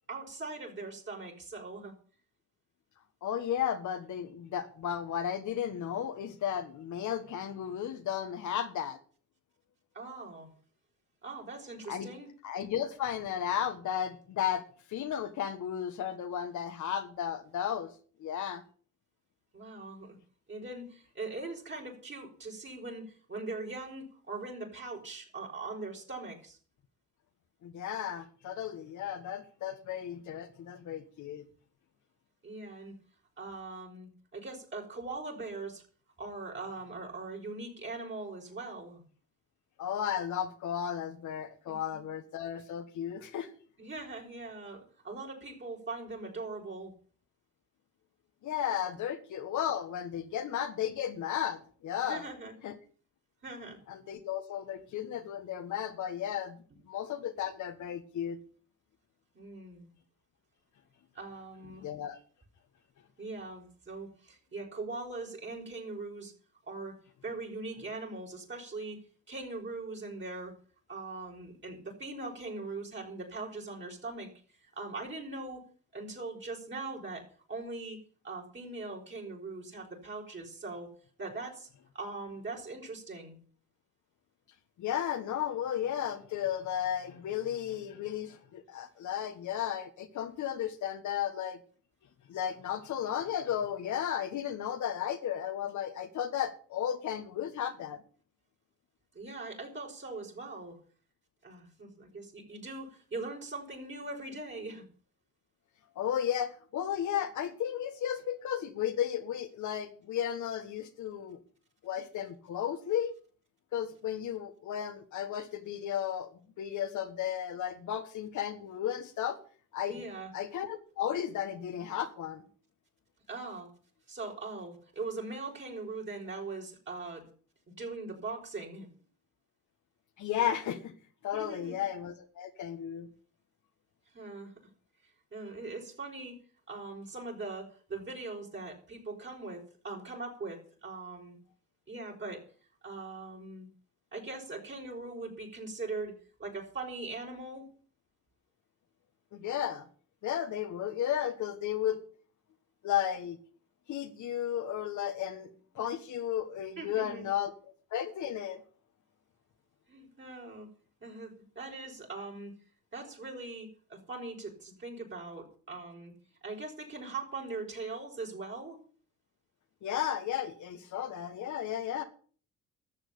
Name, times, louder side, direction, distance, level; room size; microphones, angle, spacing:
voice 1, 0.1-1.9 9.9-10.5 11.2-12.3 19.5-20.2 20.5-26.6 32.4-32.9 33.4-35.8 36.2-39.0 41.7-42.0 43.8-46.9 52.0-52.5 53.4-53.8 59.3-59.9 61.1-61.9 63.2-66.3 66.7-67.0 67.2-69.0 69.3-70.5 70.9-74.3 74.6-75.7 75.9-80.9 81.2-81.7 81.9-83.4 99.1-100.8 101.4-104.8 119.9-120.3 123.3-123.7 124.1-127.3 127.8-128.9 131.3-131.8 134.1-134.5 135.3-136.4 136.7-141.4 141.9-142.4 142.8-143.7 144.1-146.1 146.4-147.7 156.8-157.2 159.9-160.7 161.0-162.5 162.9-166.1 166.4-168.8, right 3 dB, 40° right, 5.5 m, -41 dB
voice 2, 3.2-9.0 11.9-12.1 12.4-17.9 18.2-18.6 27.6-31.4 39.8-43.5 48.4-52.2 52.6-52.7 53.9-56.6 56.9-58.4 61.8-62.2 84.8-91.6 92.3-98.0 105.9-111.4 111.8-113.1 113.7-116.3 116.6-119.4 119.7-120.0 120.3-122.4 130.2-130.9 131.2-133.1 149.3-149.8 150.2-152.0 152.8-153.4 153.9-155.5 155.7-158.6 169.8-172.0, left 10 dB, 75° left, 1.5 m, -34 dB
13.0 x 7.5 x 8.6 m
cardioid pair, 90°, 30 cm